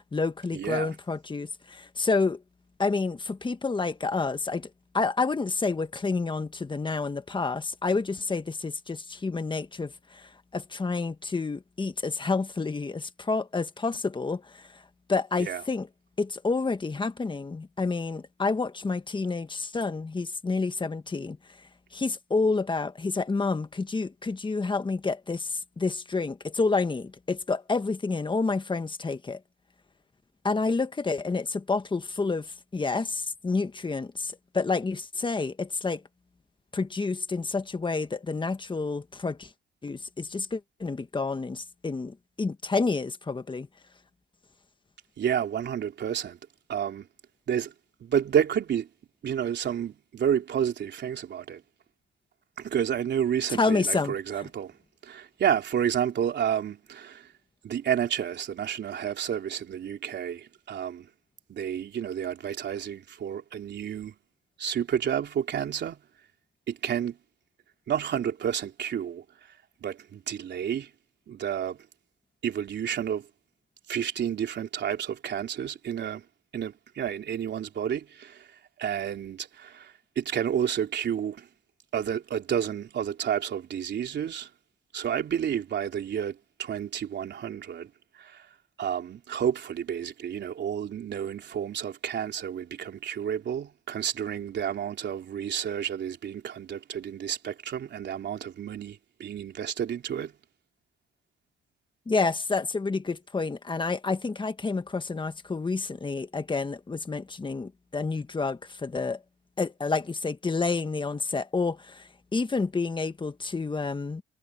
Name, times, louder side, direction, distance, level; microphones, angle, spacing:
voice 1, 0.0-2.4 2.8-4.7 4.9-14.7 15.1-15.9 16.2-21.4 21.9-29.4 30.4-36.0 36.7-39.5 39.8-43.7 53.6-54.5 102.1-109.2 109.6-114.2, left 4 dB, 25° left, 1.6 m, -29 dB
voice 2, 0.5-0.9 15.4-15.6 45.2-46.4 46.7-47.1 47.5-47.7 48.0-48.9 49.2-51.6 52.6-54.7 55.0-57.3 57.6-61.1 61.5-64.1 64.6-66.0 66.7-67.2 67.9-69.2 69.8-70.9 71.3-71.8 72.4-73.3 73.9-76.2 76.5-78.5 78.8-81.5 81.9-84.5 84.9-87.9 88.1-88.5 88.8-100.3, right 9 dB, 60° right, 3.5 m, -30 dB
cardioid pair, 90°, 20 cm